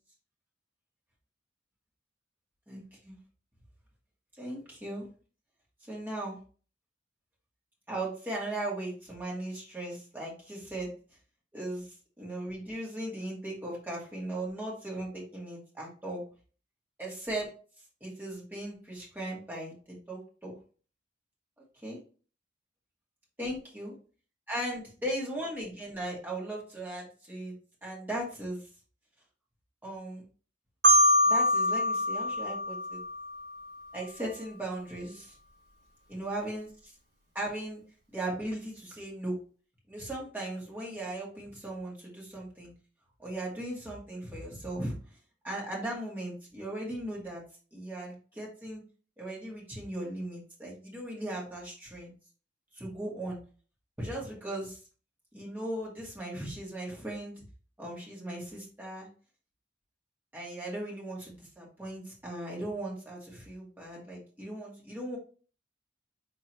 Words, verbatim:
Okay. Thank you. So now I would say another way to manage stress, like you said, is you know reducing the intake of caffeine or not even taking it at all, except it is being prescribed by the doctor. Okay, thank you. And there is one again that I would love to add to it, and that is um that is let me see how should I put it, like setting boundaries, you know having having the ability to say no. You know sometimes when you are helping someone to do something, or you are doing something for yourself, and at that moment you already know that you are getting you're already reaching your limits, like you don't really have that strength to go on. But just because you know this my she's my friend, um she's my sister, I, I don't really want to disappoint her. I don't want her to feel bad. Like you don't want you don't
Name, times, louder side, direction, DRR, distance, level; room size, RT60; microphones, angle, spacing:
voice 1, 2.7-3.2 4.4-5.1 5.9-6.4 7.9-10.9 11.5-16.2 17.0-17.5 18.0-20.5 21.8-22.0 23.4-23.9 24.5-27.5 27.8-28.6 29.8-30.2 31.2-33.0 33.9-35.3 36.1-36.9 37.3-37.8 38.1-39.4 39.9-42.7 43.2-45.0 45.4-47.4 47.7-48.8 49.2-52.1 52.7-53.4 54.0-54.8 55.3-57.3 57.8-59.1 60.3-65.2, right 1 dB, 10° right, -4 dB, 2.0 m, -38 dB
Marimba xylophone, 30.8-33.7, equal, 65° right, 2.3 m, -25 dB
3.9 x 3.8 x 3.0 m, 0.38 s
head